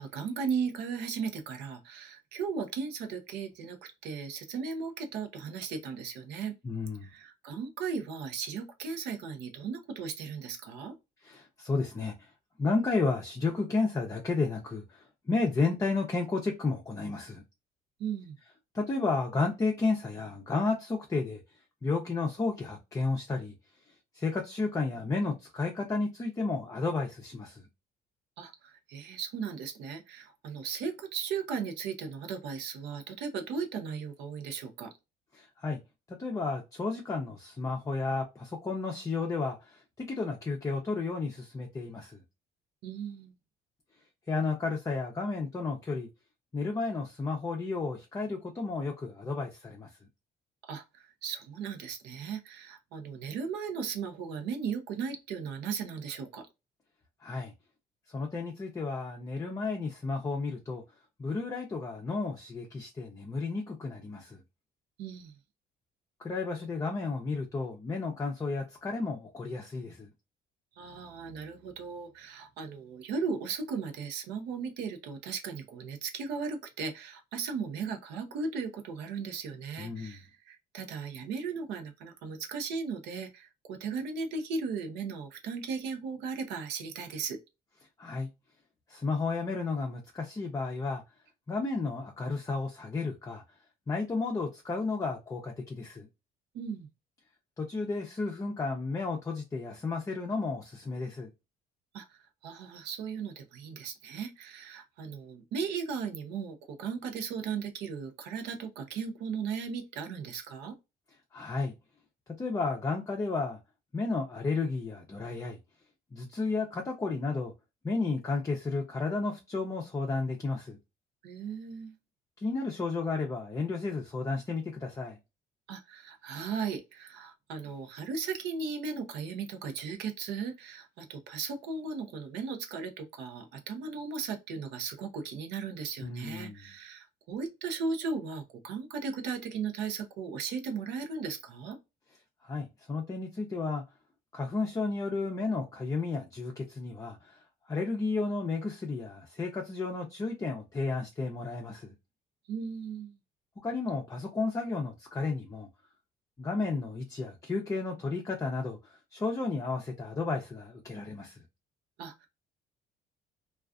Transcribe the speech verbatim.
あ、眼科に通い始めてから、今日は検査だけでなくて説明も受けたと話していたんですよね。うん、眼科医は視力検査以外にどんなことをしているんですか？そうですね。眼科医は視力検査だけでなく、目全体の健康チェックも行います。うん。例えば、眼底検査や眼圧測定で病気の早期発見をしたり、生活習慣や目の使い方についてもアドバイスします。あ、えー、そうなんですね。あの、生活習慣についてのアドバイスは、例えばどういった内容が多いんでしょうか？はい。例えば、長時間のスマホやパソコンの使用では、適度な休憩を取るように進めています。うん。部屋の明るさや画面との距離、寝る前のスマホ利用を控えることもよくアドバイスされます。あ、そうなんですね。あの、寝る前のスマホが目に良くないっていうのはなぜなんでしょうか？はい。その点については、寝る前にスマホを見ると、ブルーライトが脳を刺激して眠りにくくなります。うん。暗い場所で画面を見ると、目の乾燥や疲れも起こりやすいです。ああ、なるほど。あの、夜遅くまでスマホを見ていると、確かにこう寝つきが悪くて、朝も目が乾くということがあるんですよね。うん、ただ、やめるのがなかなか難しいので、こう手軽にできる目の負担軽減法があれば知りたいです。はい。スマホをやめるのが難しい場合は、画面の明るさを下げるか、ナイトモードを使うのが効果的です。うん。途中で数分間目を閉じて休ませるのもおすすめです。あ、ああ、そういうのでもいいんですね。あの、目以外にも、こう眼科で相談できる体とか健康の悩みってあるんですか？はい。例えば、眼科では、目のアレルギーやドライアイ、頭痛や肩こりなど、目に関係する体の不調も相談できます。へえ。気になる症状があれば、遠慮せず相談してみてください。あ、はい。あの、春先に目のかゆみとか充血、あとパソコン後のこの目の疲れとか頭の重さっていうのがすごく気になるんですうーよね。ん。こういった症状は、こう眼科で具体的な対策を教えてもらえるんですか？はい。その点については、花粉症による目のかゆみや充血には、アレルギー用の目薬や生活上の注意点を提案してもらえます。うーん。他にもパソコン作業の疲れにも、画面の位置や休憩の取り方など、症状に合わせたアドバイスが受けられます。あ、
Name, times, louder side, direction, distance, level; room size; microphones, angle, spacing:
voice 1, 0.0-6.5 7.0-11.0 18.0-18.3 28.4-34.9 42.8-43.3 50.6-56.5 65.0-65.3 70.8-87.4 96.5-96.9 101.9-110.8 121.2-121.9 125.7-141.8 152.5-153.1 162.0-162.3, right 5 dB, 85° right, 0.7 m, -36 dB
voice 2, 6.6-7.1 11.2-12.3 12.6-17.4 18.7-21.4 21.8-23.5 24.1-27.7 35.3-35.8 36.1-42.2 44.3-46.1 46.5-49.9 57.2-57.5 58.1-60.8 61.2-64.4 66.2-70.1 79.8-80.2 88.0-88.3 88.9-91.0 91.5-93.4 93.9-96.1 97.6-101.3 111.3-111.7 112.4-113.6 113.9-115.6 116.1-117.5 117.8-120.8 122.4-125.2 136.0-136.6 142.4-143.8 144.3-147.4 147.7-151.9 153.6-155.7 156.4-161.4, left 3 dB, 20° left, 0.5 m, -32 dB
2.4 x 2.3 x 2.3 m
cardioid pair, 110°, 17 cm